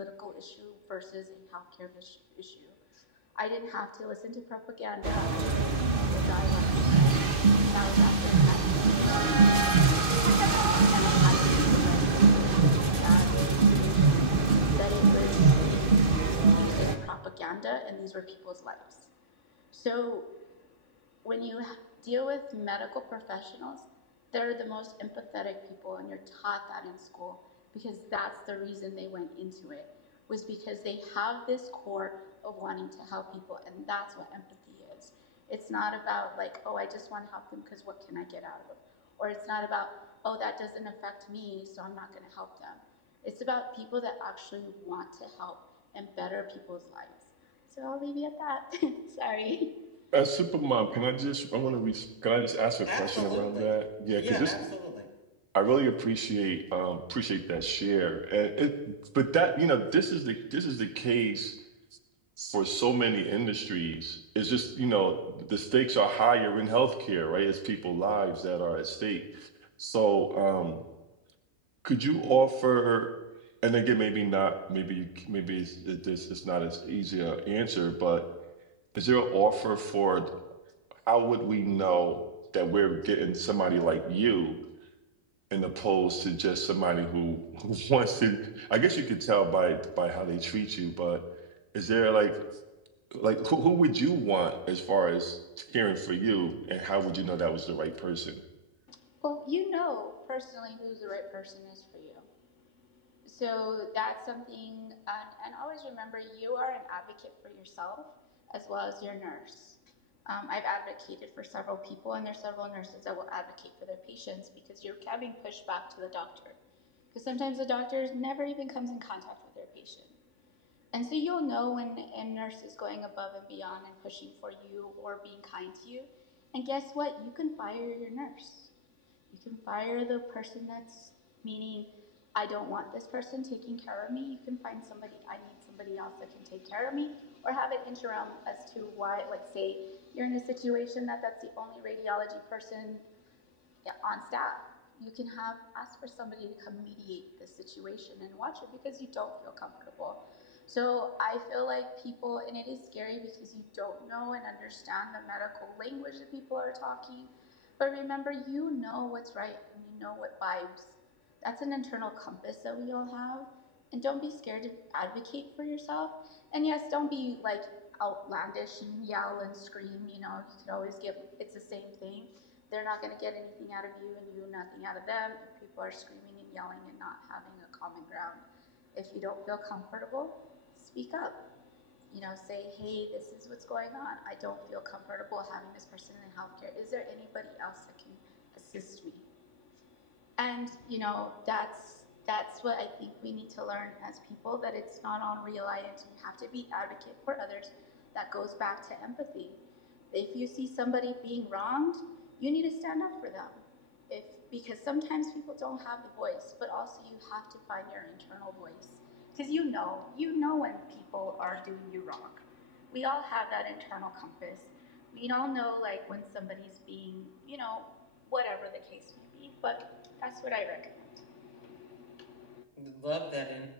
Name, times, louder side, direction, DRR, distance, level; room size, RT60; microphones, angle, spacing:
voice 1, 0.0-3.0 3.3-7.2 7.6-10.0 10.9-14.3 14.7-16.0 16.5-19.1 19.7-20.6 21.2-23.8 24.3-27.4 27.7-32.2 32.4-38.8 39.2-42.8 43.2-45.6 45.9-47.2 47.8-49.8 98.9-102.3 103.2-108.0 108.5-109.7 110.3-116.5 117.1-120.1 120.9-126.1 126.5-128.7 129.5-131.1 131.4-131.9 132.3-143.0 143.8-144.6 145.0-160.9 161.4-163.5 163.9-167.7 168.0-175.5 175.8-178.4 178.9-190.0 190.4-222.6, left 5 dB, 65° left, 9 dB, 1.3 m, -38 dB
sound 1, 5.0-17.0, right 4 dB, 40° right, 1.5 m, -23 dB
voice 2, 50.1-54.5 55.5-61.6 62.4-69.5 69.8-70.8 71.8-73.1 73.6-78.3 78.9-80.2 81.1-82.2 82.5-84.5 85.5-91.2 91.7-92.3 93.1-98.4, right 5 dB, 75° right, 8 dB, 1.6 m, -28 dB
voice 3, 52.9-53.7 54.2-55.1 222.8-223.7, left 1 dB, 25° left, 2 dB, 2.3 m, -35 dB
19.0 x 14.0 x 4.4 m, 1.1 s
omnidirectional pair, 1.4 m